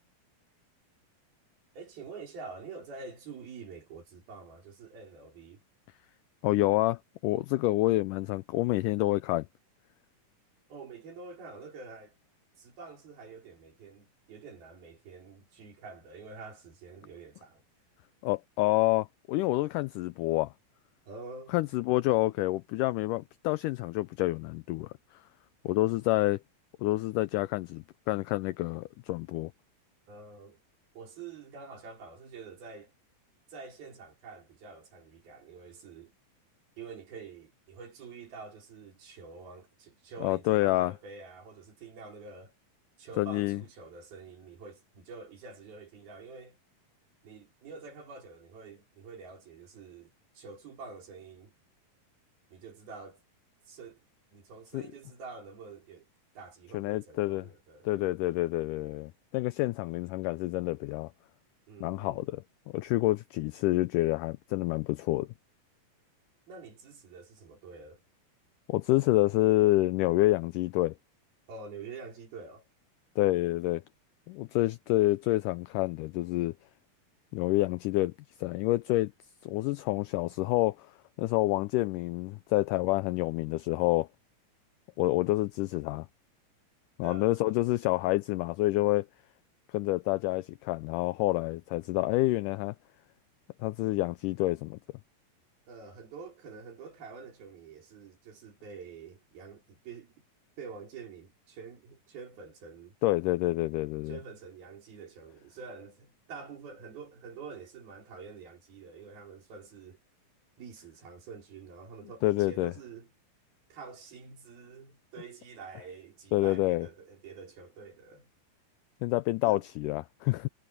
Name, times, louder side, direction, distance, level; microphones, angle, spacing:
voice 1, 1.7-5.6 10.7-12.2 12.6-17.6 21.1-21.6 30.1-30.6 30.9-32.9 33.5-36.1 36.8-42.5 43.0-46.6 47.2-51.5 52.5-53.2 53.7-54.1 54.3-56.1 56.3-58.1 61.7-62.3 66.5-68.0 71.5-72.7 87.0-87.3 95.7-100.1 100.6-102.9 104.1-110.0 110.6-113.1 113.7-118.3 119.4-119.6, right 4 dB, 85° right, 6.7 m, -47 dB
voice 2, 6.4-9.5 18.2-20.5 21.5-24.9 25.7-26.4 26.8-29.5 40.2-40.9 43.2-43.6 54.7-54.8 56.7-57.5 57.8-61.1 61.8-62.4 62.7-65.3 68.7-71.0 73.2-73.8 74.3-76.5 77.3-78.1 78.4-79.1 79.4-80.9 81.2-84.1 85.0-86.1 87.0-89.1 89.7-92.8 93.6-94.8 103.0-104.2 112.2-112.7 116.3-116.9 119.0-120.5, left 18 dB, 85° left, 1.8 m, -28 dB
omnidirectional pair, 4.2 m